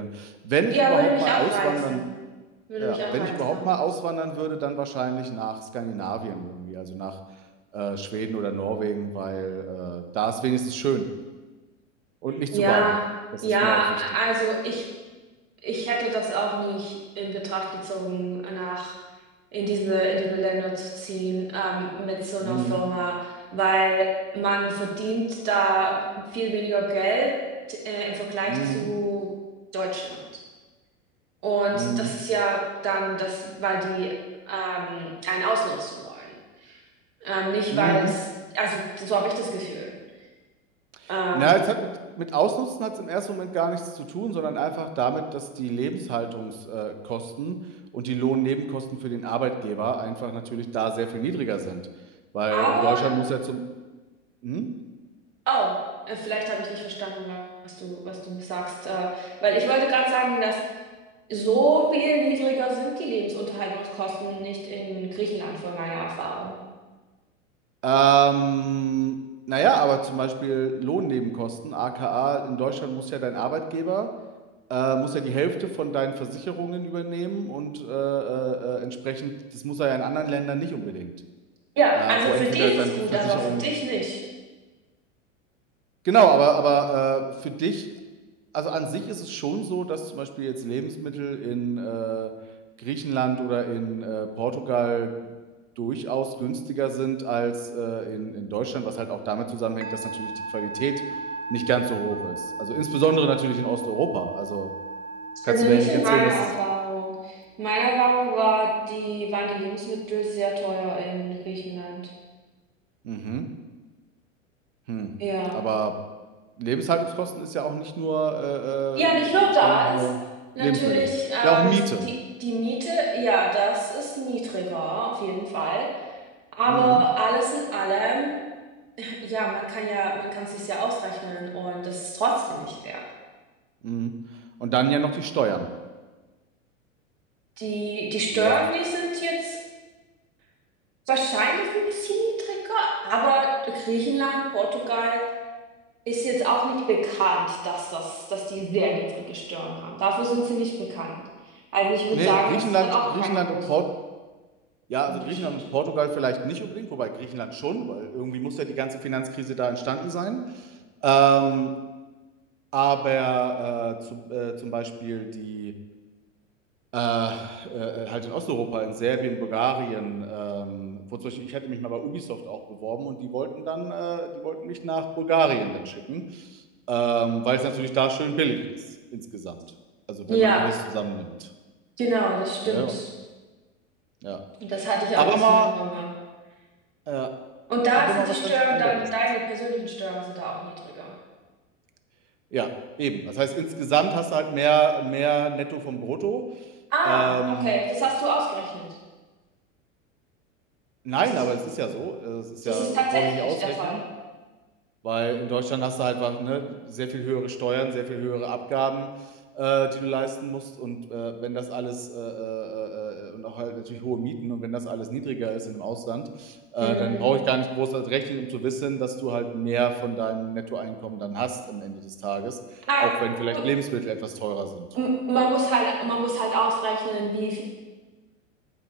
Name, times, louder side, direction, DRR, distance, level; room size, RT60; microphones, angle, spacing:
voice 1, 0.0-2.0 2.8-7.2 7.7-11.1 12.2-12.9 13.3-13.8 22.4-22.8 28.5-28.9 31.7-32.1 37.7-38.1 41.0-47.6 47.9-51.8 52.3-53.6 54.4-54.7 67.8-69.2 69.5-74.1 74.7-81.1 81.9-83.7 86.0-87.9 88.5-92.3 92.8-95.2 95.8-100.9 101.5-104.7 105.4-106.3 113.0-113.4 114.9-115.1 115.5-115.9 116.6-119.3 119.6-120.2 120.6-121.1 121.4-122.0 126.7-127.0 133.8-134.1 134.6-135.7 138.3-138.5 152.1-153.8 154.9-160.7 161.0-161.7 162.7-165.7 166.9-176.6 176.9-178.8 179.1-179.6 180.1-181.5 182.6-183.0 184.2-184.4 184.8-184.9 185.2-185.7 187.1-187.3 187.9-189.0 192.5-192.7 193.0-196.4 197.0-197.7 201.0-204.0 205.0-209.1 209.5-222.6 223.0-224.9, right 7 dB, 65° right, 8 dB, 0.9 m, -26 dB
voice 2, 0.7-2.0 2.7-3.8 12.5-13.0 13.4-14.9 15.6-18.9 19.5-24.1 24.3-26.0 26.3-27.3 27.7-29.3 29.7-30.2 31.4-34.1 34.5-36.3 36.6-36.7 37.2-38.2 38.5-39.9 41.1-41.5 52.5-53.1 55.5-55.7 56.1-60.6 61.3-66.6 81.8-82.7 83.0-84.2 105.4-112.0 115.2-115.5 119.0-120.0 120.5-121.7 122.0-122.1 122.4-125.9 126.6-128.3 129.0-133.0 137.6-139.6 141.1-145.2 146.1-151.1 151.7-153.6 155.1-155.4 180.3-180.7 182.0-183.1 184.6-186.1 187.7-191.1 196.9-198.9 202.6-204.0 216.8-217.2 222.9-223.6 224.9-227.6, right 3 dB, 45° right, 0 dB, 1.5 m, -25 dB
Musical instrument, 99.8-107.4, right 3 dB, 90° right, 0.6 m, -35 dB
11.5 x 4.2 x 4.4 m, 1.2 s
figure-of-eight pair, 90°, 39 cm